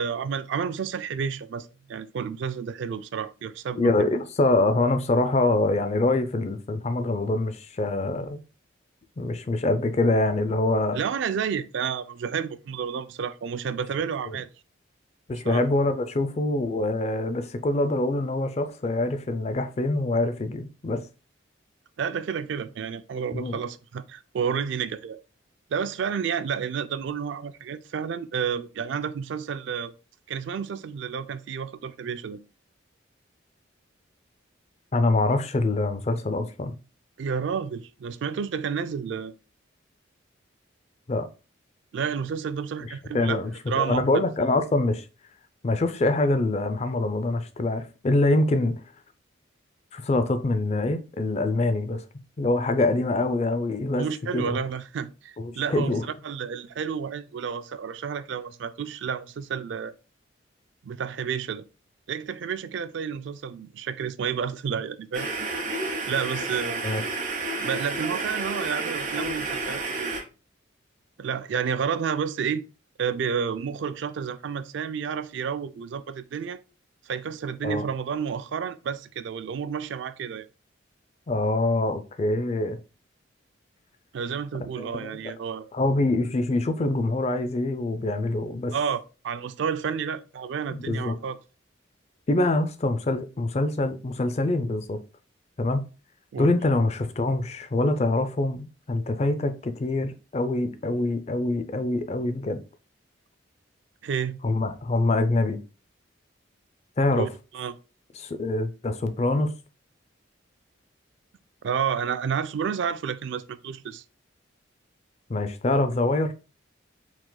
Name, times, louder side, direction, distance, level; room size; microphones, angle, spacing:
voice 1, 0.0-4.1 10.9-14.5 15.3-15.6 22.0-25.2 25.7-29.9 30.3-32.4 37.2-39.3 41.9-43.4 43.7-44.0 54.0-59.9 60.8-61.6 62.1-65.3 66.1-66.8 67.6-70.2 71.2-72.6 73.0-76.6 77.1-80.5 84.1-85.7 88.7-91.4 96.3-96.6 104.0-104.4 107.1-107.8 111.6-114.0, right 7 dB, 65° right, 0.3 m, -30 dB
voice 2, 3.8-8.4 9.2-11.0 14.3-14.4 15.3-21.0 23.3-23.6 34.9-36.8 41.1-41.3 42.8-45.0 45.6-48.8 49.9-52.0 52.4-54.1 54.3-54.6 55.4-56.0 66.8-67.0 77.6-77.8 81.3-82.8 84.8-85.2 85.7-88.7 90.7-91.1 92.3-95.0 95.6-95.8 96.4-102.6 104.4-105.6 107.0-107.3 108.2-109.5 115.3-116.3, left 2 dB, 35° left, 0.4 m, -25 dB
sound 1, 65.1-70.2, right 3 dB, 40° right, 1.0 m, -30 dB
4.7 x 3.8 x 2.2 m
head